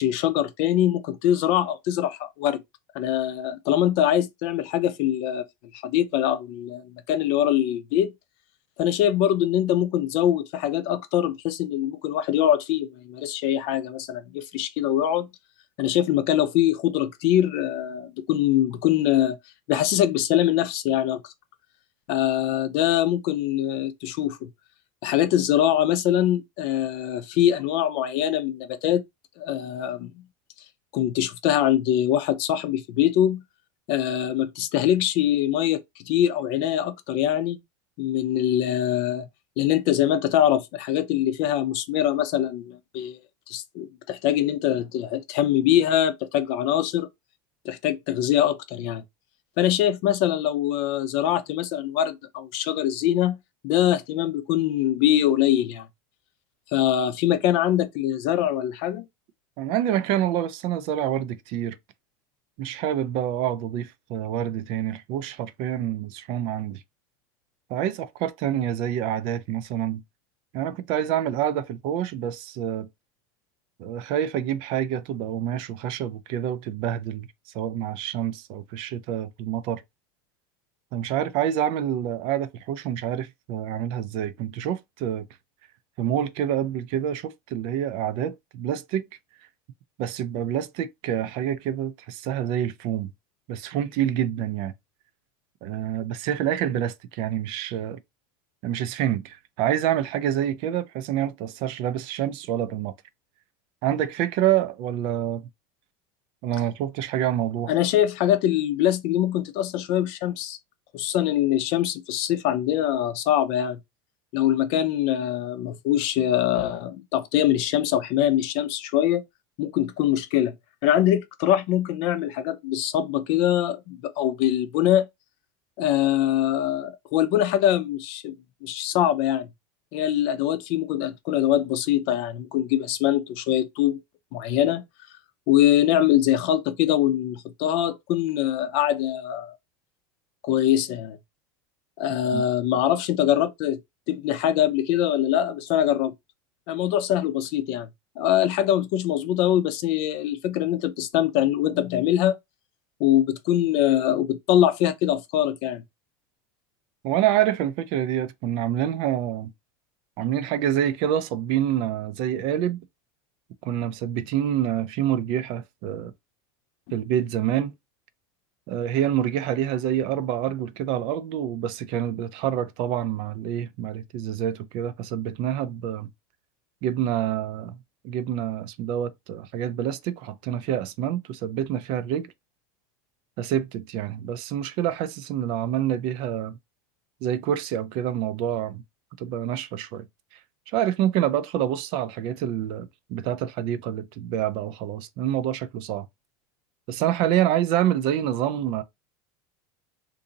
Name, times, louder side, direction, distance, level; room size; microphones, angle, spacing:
voice 1, 0.0-2.6 2.9-5.5 5.7-8.1 8.8-15.3 15.8-19.4 19.7-21.2 22.1-24.5 25.0-29.0 29.4-30.1 30.9-33.4 33.9-37.6 38.0-39.3 39.6-43.2 43.5-47.1 47.6-49.0 49.6-53.4 53.6-55.9 56.7-59.0 107.7-110.6 110.9-113.8 114.3-119.2 119.6-120.5 120.8-125.1 125.8-128.3 128.6-129.5 129.9-134.0 134.3-134.8 135.5-139.5 140.4-141.2 142.0-143.8 144.1-146.1 146.7-147.9 148.2-152.4 153.0-155.8, left 11 dB, 55° left, 0.6 m, -23 dB
voice 2, 59.6-61.8 62.6-66.8 67.7-70.0 70.5-72.9 73.8-77.3 77.5-79.8 80.9-85.2 86.0-89.0 90.0-93.1 93.5-94.7 95.6-98.0 98.6-102.9 103.8-105.4 106.4-107.7 142.3-142.4 157.0-159.5 160.2-162.8 163.6-166.1 166.9-167.7 168.7-176.1 176.8-177.8 178.0-182.3 183.4-186.6 187.2-188.8 189.2-190.0 190.7-196.1 196.9-198.8, right 11 dB, 50° right, 0.4 m, -27 dB
2.7 x 2.6 x 3.8 m
supercardioid pair, 150°, 11 cm